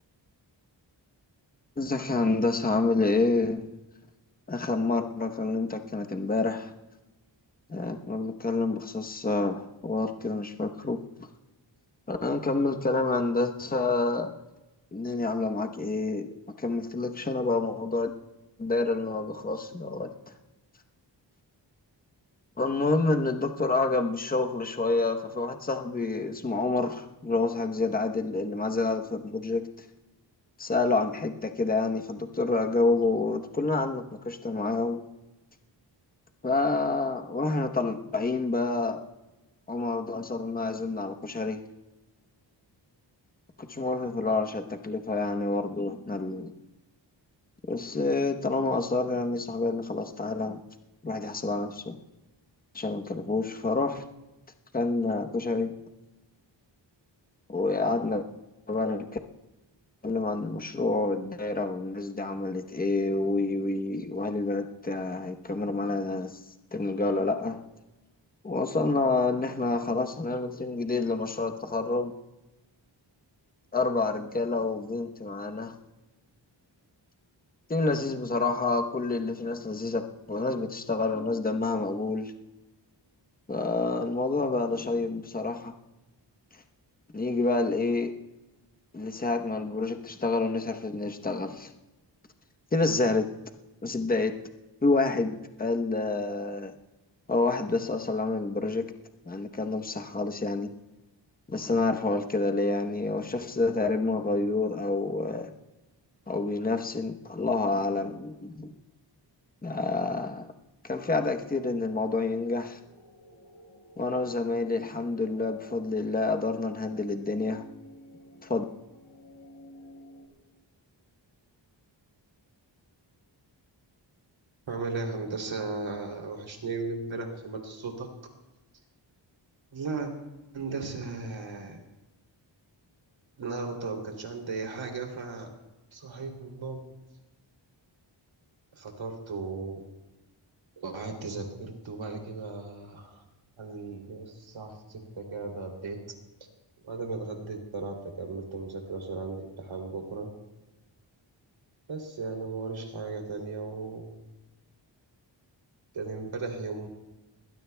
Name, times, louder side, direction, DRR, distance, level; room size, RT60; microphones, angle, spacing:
voice 1, 1.8-3.7 4.5-6.7 7.7-11.0 12.1-14.4 14.9-16.3 16.6-18.1 18.6-20.3 22.6-29.6 30.6-35.0 36.4-39.0 39.7-41.6 43.6-46.5 47.7-50.6 51.0-52.0 52.7-54.0 54.7-55.7 57.5-58.2 58.7-59.2 60.0-66.4 66.7-67.6 68.4-72.1 73.7-75.7 77.7-82.3 83.5-85.7 87.1-88.1 88.9-91.7 92.7-93.3 93.8-94.3 94.8-96.7 97.3-98.8 99.3-100.7 101.5-105.5 106.3-108.7 109.6-110.5 110.8-112.8 114.0-117.6 118.4-118.6, left 3 dB, 20° left, 5 dB, 0.9 m, -28 dB
sound 1, 111.4-120.3, left 1 dB, 60° left, 5.6 m, -53 dB
voice 2, 124.7-128.1 129.7-130.1 130.5-131.8 133.4-135.5 135.9-136.8 138.7-139.9 140.8-143.2 143.6-146.0 146.8-150.3 151.9-154.2 155.9-156.9, right 3 dB, 85° right, 2 dB, 3.1 m, -36 dB
21.0 x 19.5 x 2.3 m, 1.0 s
wide cardioid pair, 95°, 45 cm